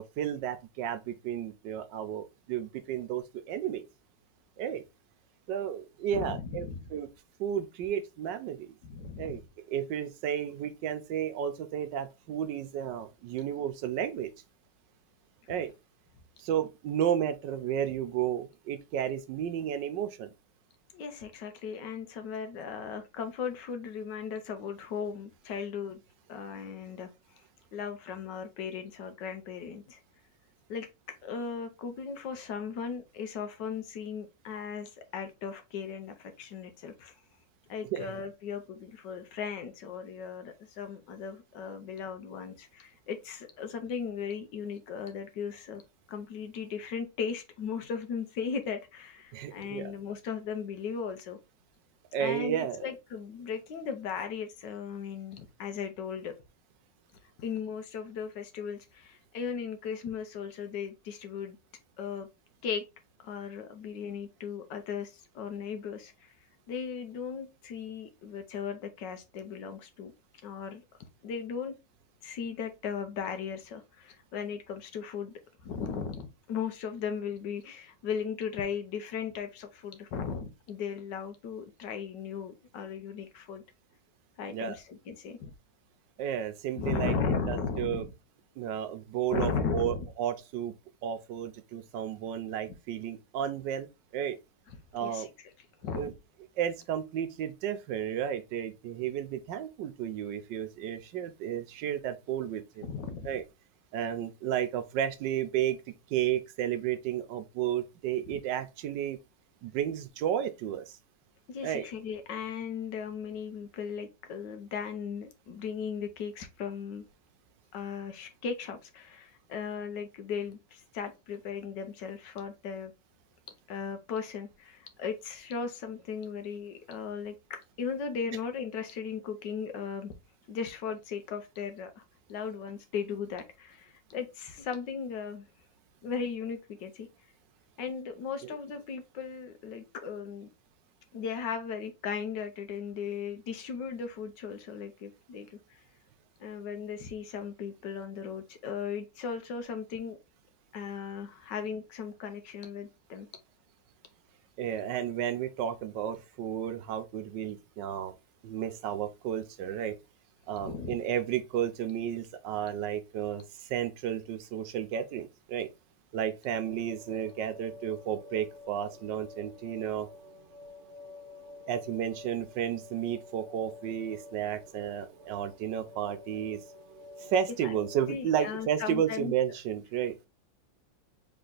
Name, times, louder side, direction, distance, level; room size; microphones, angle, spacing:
voice 1, 0.0-3.9 4.6-4.8 5.5-6.7 6.9-7.1 7.4-8.8 9.2-9.4 9.7-14.3 15.5-15.7 16.4-20.3 37.9-38.2 49.3-49.9 52.1-52.9 84.5-84.8 86.2-88.0 88.6-90.7 91.0-93.9 94.1-94.4 94.9-95.3 95.9-96.1 96.6-102.9 103.2-103.4 103.9-105.8 106.1-109.2 109.6-111.0 111.6-111.9 138.4-138.5 154.6-158.1 158.4-159.9 160.5-165.7 166.1-170.1 171.7-176.6 177.2-180.3, right 10 dB, 80° right, 1.3 m, -32 dB
voice 2, 6.1-6.8 8.8-9.4 20.9-26.0 26.3-27.1 27.7-30.0 30.7-37.1 37.7-45.8 46.1-51.4 52.2-56.3 57.4-61.6 62.0-62.3 62.6-62.8 63.2-66.3 66.7-70.1 70.4-70.8 71.2-71.7 72.2-75.3 75.6-83.6 84.4-85.5 86.8-88.1 89.3-90.1 95.0-95.3 95.8-96.1 102.8-103.3 108.3-108.4 111.5-117.0 117.7-122.9 123.7-130.2 130.5-132.0 132.3-135.4 136.0-137.1 137.8-140.5 141.1-145.8 146.4-150.2 150.7-153.3 160.6-161.0 177.6-177.8 178.1-179.3, left 6 dB, 75° left, 1.4 m, -37 dB
sound 1, 166.5-178.1, left 2 dB, 50° right, 1.1 m, -50 dB
3.7 x 3.4 x 3.9 m
omnidirectional pair, 2.0 m